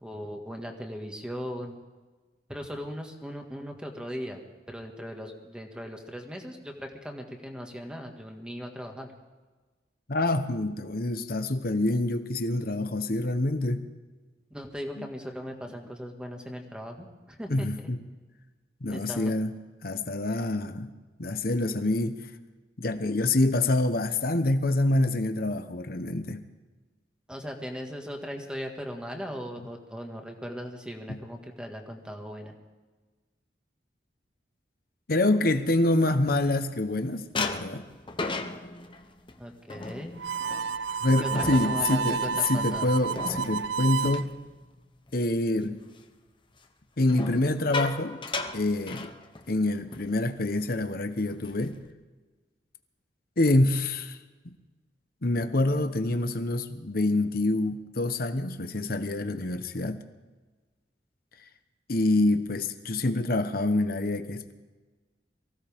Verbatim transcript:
o, o en la televisión, pero solo unos, uno, uno que otro día, pero dentro de los, dentro de los tres meses yo prácticamente que no hacía nada, yo ni iba a trabajar. Ah, puta, bueno, está súper bien. Yo quisiera un trabajo así realmente. No te digo que a mí solo me pasan cosas buenas en el trabajo. No, sí, Estamos, a- hasta da, da celos a mí, ya que yo sí he pasado bastantes cosas malas en el trabajo, realmente. o sea, ¿tienes esa otra historia pero mala o, o, o no recuerdas si una como que te haya contado buena? Creo que tengo más malas que buenas, la verdad. Ok. A ver, ¿Qué otra cosa sí, sí mala luego te, te ha si te pasado? puedo, si te cuento, eh, en mi primer trabajo, eh, en la primera experiencia laboral que yo tuve, eh, me acuerdo, teníamos unos veintidós años, recién salía de la universidad, y pues yo siempre trabajaba en el área de que es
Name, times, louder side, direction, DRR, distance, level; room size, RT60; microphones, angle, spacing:
voice 1, 0.0-1.8 2.5-4.4 4.7-9.1 14.5-17.9 18.9-19.3 27.3-32.5 39.4-40.1 41.2-42.9, equal, 5° right, 2 dB, 1.8 m, -38 dB
voice 2, 10.1-13.8 15.0-15.1 17.5-18.0 18.8-19.5 19.8-20.9 21.2-22.2 22.8-26.4 31.1-31.2 35.1-37.8 41.0-44.3 45.1-45.8 47.0-48.2 48.5-49.1 49.5-51.8 53.4-54.2 54.4-54.5 55.2-60.0 61.9-64.5, left 2 dB, 60° left, 9 dB, 1.1 m, -26 dB
sound 1, 35.5-36.9 37.3-45.2 45.5-45.9 47.0-49.6 49.9-50.1 50.4-50.7 51.2-51.9, left 3 dB, 30° left, 0.9 m, -37 dB
Harmonica, 40.2-44.2, right 6 dB, 80° right, 0.5 m, -30 dB
23.5 x 16.0 x 3.6 m, 1.3 s
head